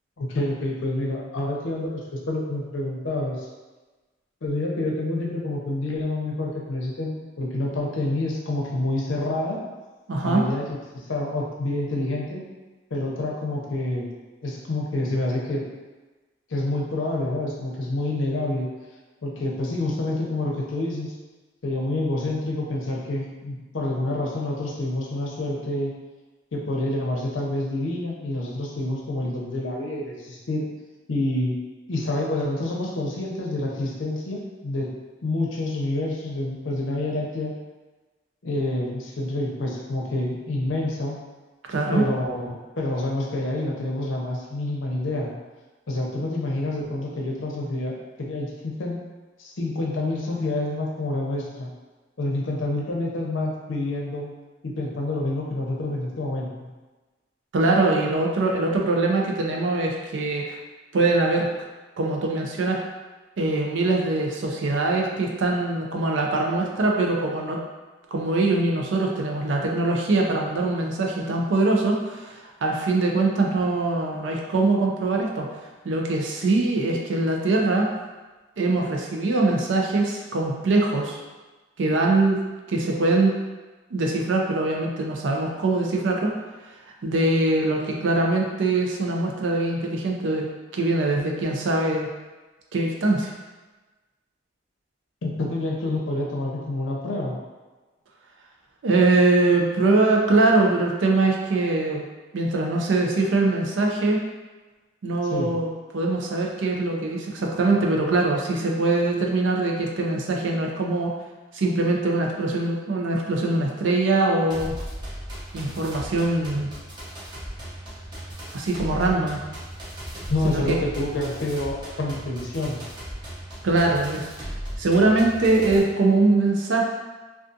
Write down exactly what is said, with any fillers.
Okey, okey, pues mira, ahora sí dando respuesta a lo que me preguntabas, pues mira que yo tengo siempre como que un dilema muy fuerte con ese tema, porque una parte de mí es como que muy cerrada a la Ajá. idea de que exista ot vida inteligente, pero otra como que es como que se me hace que que es muy probable, ¿sabes? Como que es muy innegable, porque, pues sí, justamente como lo que tú dices, sería muy egocéntrico pensar que, mm, por alguna razón nosotros tuvimos una suerte que podría llamarse tal vez divina, y nosotros tuvimos como el don de la vida y de existir, y y sabe o sea, nosotros somos conscientes de la existencia de muchos universos, de, pues, de una Vía Láctea, eh, siempre, pues, como que inmensa, Claro. pero pero no sabemos qué hay ahí, no tenemos la más mínima idea. O sea, tú no te imaginas de pronto que hay otra sociedad, que ya existen cincuenta mil sociedades más como la nuestra, o de cincuenta mil planetas más viviendo y pensando lo mismo que nosotros en este momento. Claro, y el otro el otro problema que tenemos es que pueden haber, como tú mencionas, eh, miles de sociedades que están como a la par nuestra, pero como no como ellos ni nosotros tenemos la tecnología para mandar un mensaje tan poderoso, al fin de cuentas no, no hay cómo comprobar esto. Lo que sí es que en la Tierra hemos recibido mensajes complejos que dan, que se pueden descifrar, pero obviamente no sabemos cómo descifrarlo, de lo que claramente es una muestra de vida inteligente que viene desde quién sabe qué distancia. Entonces ya incluso podría tomarlo como una prueba. Eh, prueba, claro, pero el tema es que mientras no se descifre el mensaje, Sí, no podemos saber qué es lo que dice exactamente, pero claro, sí se puede determinar de que este mensaje no es como simplemente una explosión, una explosión de una estrella o información así como random, no, eso sino es lo que que, tuvo que haber sido con intención. claro, seguramente es como un mensaje,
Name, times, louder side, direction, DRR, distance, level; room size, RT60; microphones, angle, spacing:
voice 1, 0.2-3.5 4.4-9.6 10.2-12.4 12.9-14.1 14.4-15.6 16.5-18.7 19.2-21.1 21.6-25.9 26.5-30.6 31.1-31.5 31.9-34.9 35.2-37.5 38.4-41.1 41.9-45.3 45.9-47.9 48.2-49.0 49.4-51.7 52.2-54.3 54.6-56.7 95.2-97.4 105.3-105.5 120.3-122.8, left 1 dB, 90° left, -2 dB, 0.6 m, -28 dB
voice 2, 10.1-10.4 41.7-42.0 57.5-60.6 60.9-61.5 62.0-62.8 63.4-67.6 68.1-75.5 75.8-77.9 78.6-81.2 81.8-82.4 82.7-83.3 83.9-86.3 87.0-90.5 90.7-92.1 92.7-93.3 98.8-102.0 102.3-104.2 105.0-111.1 111.5-114.7 115.5-116.7 118.5-119.4 120.4-120.8 123.6-124.3 124.8-126.8, right 2 dB, 80° right, 0 dB, 0.4 m, -22 dB
sound 1, 114.5-125.8, equal, 25° right, 0.6 m, -37 dB
2.4 x 2.3 x 2.6 m, 1.2 s
head